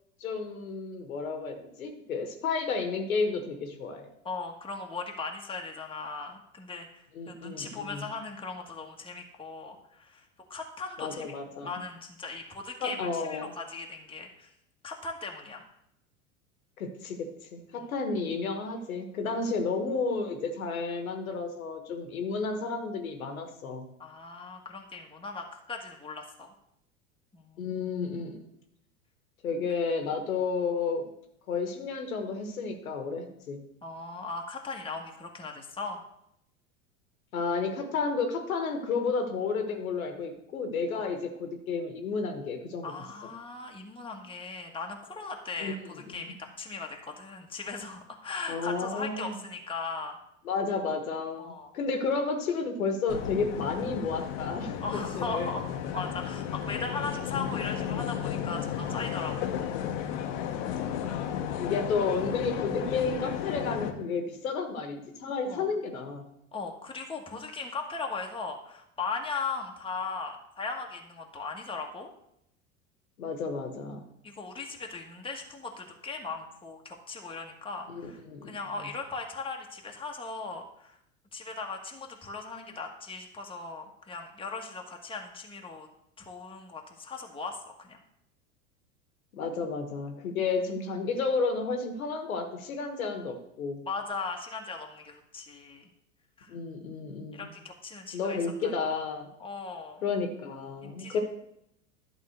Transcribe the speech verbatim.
좀 뭐라고 해야 되지? 그 스파이가 있는 게임도 되게 좋아해. 어, 그런 거 머리 많이 써야 되잖아. 근데 그 음, 눈치 음, 보면서 음. 하는 그런 것도 너무 재밌고, 또 카탄도 맞아, 재밌고, 맞아. 나는 진짜 이 카, 보드게임을 취미로 어, 가지게 된 게 카탄 때문이야. 그치, 그치. 카타니 유명하지. 그 당시에 너무 이제 잘 만들어서 좀 입문한 사람들이 많았어. 아, 그런 게임이구나. 나 그까지는 몰랐어. 음, 음, 음. 되게 나도 거의 십 년 정도 했으니까 오래 했지. 어, 아, 카탄이 나온 게 그렇게나 됐어? 아, 아니, 카타는도, 카타는 그거보다 더 오래된 걸로 알고 있고, 내가 이제 보드게임을 입문한 게 그 정도 됐어. 아, 입문한 게 나는 코로나 때 보드게임이 음. 딱 취미가 됐거든. 집에서 갇혀서 할 게 아, 없으니까. 맞아, 맞아. 어, 근데 그런 거 치고는 벌써 되게 많이 모았다, 굿즈를. 어, 맞아. 막 매달 하나씩 사고 이런 식으로 하다 보니까 점점 쌓이더라고. 이게 또 은근히 보드게임 카페를 가면 그게 비싸단 말이지. 차라리 사는 게 어. 나아. 어, 그리고 보드게임 카페라고 해서 마냥 다 다양하게 있는 것도 아니더라고. 맞아, 맞아. 이거 우리 집에도 있는데 싶은 것들도 꽤 많고 겹치고 이러니까 음, 그냥 어, 이럴 음, 바에 차라리 집에 사서 집에다가 친구들 불러서 하는 게 낫지 싶어서 그냥 여럿이서 같이 하는 취미로 좋은 것 같아서 사서 모았어, 그냥. 맞아, 맞아. 그게 좀 장기적으로는 훨씬 편한 것 같아. 시간 제한도 없고. 맞아, 시간 제한 없는 게 좋지. 음, 음, 이렇게 음. 겹치는 취미가 너무 있었다니. 웃기다. 어, 그러니까. 인티지, 그,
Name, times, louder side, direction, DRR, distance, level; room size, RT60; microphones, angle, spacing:
voice 1, 0.2-4.1 7.1-8.1 11.0-11.7 12.8-13.5 16.8-23.9 27.6-28.4 29.4-31.1 31.5-33.6 37.3-42.9 45.6-46.3 48.5-49.4 50.4-55.5 60.6-66.2 73.2-74.1 77.9-78.5 78.8-78.9 89.3-93.8 96.5-97.5 98.1-99.3 100.0-101.2, left 4 dB, 80° left, 5 dB, 1.4 m, -32 dB
voice 2, 4.2-11.3 11.6-14.5 14.8-15.6 17.8-17.9 19.2-19.4 24.0-26.5 27.3-27.7 33.8-36.0 40.9-41.1 42.8-50.2 51.4-51.7 54.8-59.7 65.5-65.7 66.5-72.1 73.9-81.0 81.3-85.9 86.2-88.0 93.9-95.9 96.4-96.6 97.3-98.4 99.4-100.0 100.8-101.2, left 4 dB, 15° left, 2 dB, 1.4 m, -38 dB
sound 1, 53.1-63.9, left 9 dB, 55° left, 1.1 m, -33 dB
11.5 x 3.8 x 6.4 m, 0.77 s
hypercardioid pair, 85°, 42 cm